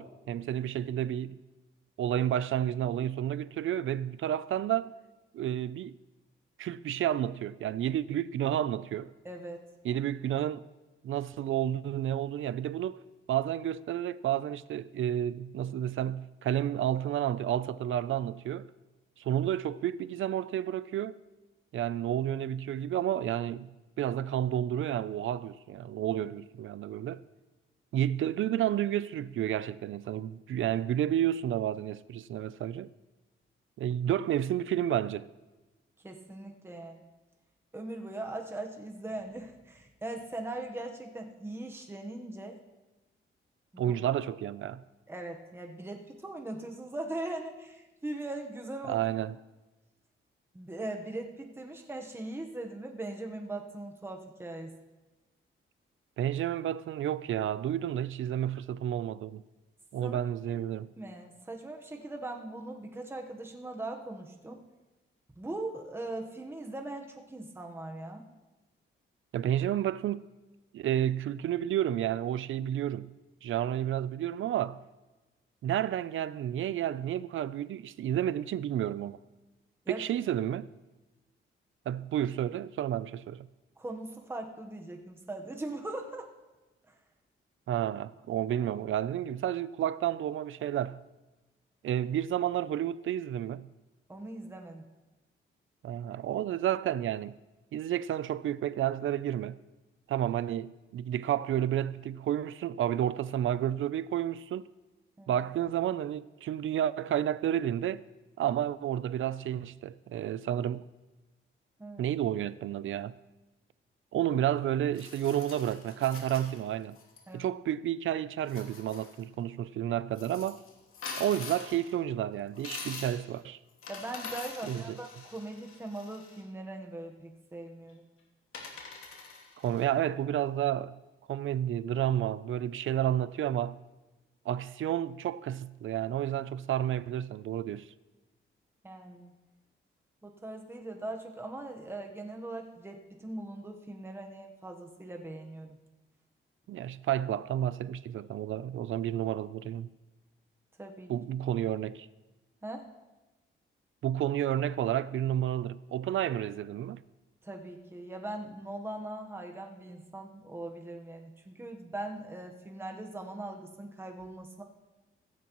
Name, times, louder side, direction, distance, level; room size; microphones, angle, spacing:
voice 1, 0.0-1.4 2.0-4.9 5.3-5.9 6.6-9.1 9.8-10.7 11.0-13.0 13.3-18.7 19.2-21.2 21.7-27.2 27.9-32.9 33.8-35.3 43.8-44.8 48.9-49.4 56.2-59.4 59.9-60.9 69.3-70.3 70.7-73.1 73.4-74.8 75.6-79.2 79.9-80.7 81.9-83.5 87.7-91.0 91.8-93.7 95.8-97.4 97.7-99.6 100.1-104.7 105.3-108.0 108.4-110.8 112.0-113.1 114.1-117.0 117.3-120.6 121.2-123.6 124.7-125.0 129.6-131.0 131.3-133.8 134.5-137.9 146.7-149.9 151.1-152.1 154.0-157.0, right 11 dB, 70° right, 0.5 m, -31 dB
voice 2, 9.2-9.6 36.0-37.0 37.7-42.6 43.7-43.9 45.1-49.0 50.5-54.7 60.0-60.2 60.5-60.6 61.0-64.6 65.4-68.2 79.9-80.0 83.8-86.3 94.1-94.8 105.2-105.3 111.8-112.1 117.3-117.5 123.9-128.0 138.8-139.3 140.2-145.8 150.8-151.1 152.6-152.9 157.4-164.6, right 2 dB, 10° right, 1.1 m, -40 dB
sound 1, 114.9-117.2 118.4-119.2 120.1-121.9 122.5-123.3 123.7-126.4 127.9-128.0 128.5-129.9, left 4 dB, 85° left, 2.7 m, -44 dB
16.0 x 15.5 x 3.1 m
wide cardioid pair, 140°, 21 cm